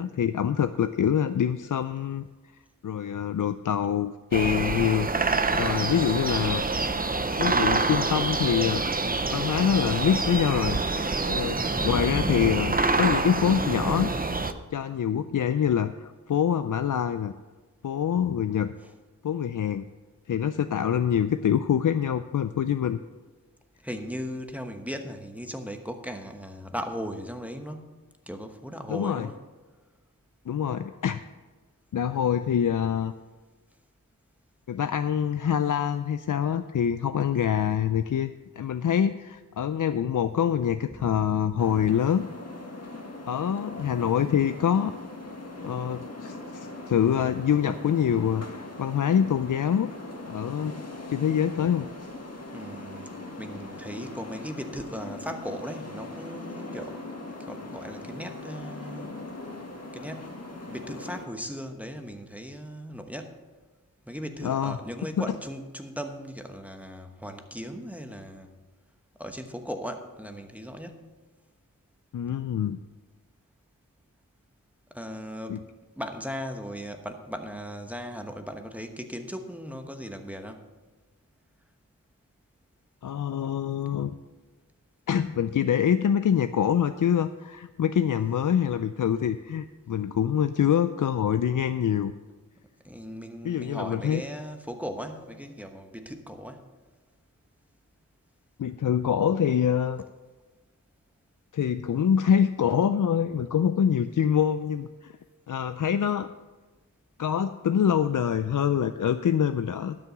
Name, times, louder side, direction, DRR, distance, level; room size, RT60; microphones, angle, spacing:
voice 1, 0.0-2.3 2.8-6.6 7.4-8.8 9.3-10.8 11.3-12.7 13.0-14.1 14.7-17.3 17.8-18.7 19.2-19.9 20.3-23.0 28.9-29.3 30.5-31.2 31.9-33.1 34.7-38.3 38.6-42.2 43.3-44.9 45.6-49.9 50.3-50.8 51.1-51.9 64.4-64.8 65.2-65.3 72.1-72.8 75.5-75.6 83.0-84.1 85.1-92.1 93.4-94.2 98.6-100.0 101.5-105.2 105.5-106.3 107.2-110.0, left 8 dB, 65° left, 10 dB, 0.4 m, -25 dB
sound 1, 4.3-14.5, right 3 dB, 25° right, 0.7 m, -26 dB
voice 2, 11.7-12.7 18.8-18.9 23.8-28.0 28.3-29.4 40.9-41.2 52.5-53.1 53.4-57.1 57.4-59.1 59.9-60.4 60.7-63.4 64.0-68.5 69.2-71.1 74.9-75.6 76.0-80.6 92.8-96.7, equal, 5° right, 5 dB, 1.1 m, -37 dB
sound 2, 41.6-61.3, left 2 dB, 50° left, 1.9 m, -40 dB
12.0 x 6.8 x 6.1 m, 1.3 s
wide cardioid pair, 55°, 33 cm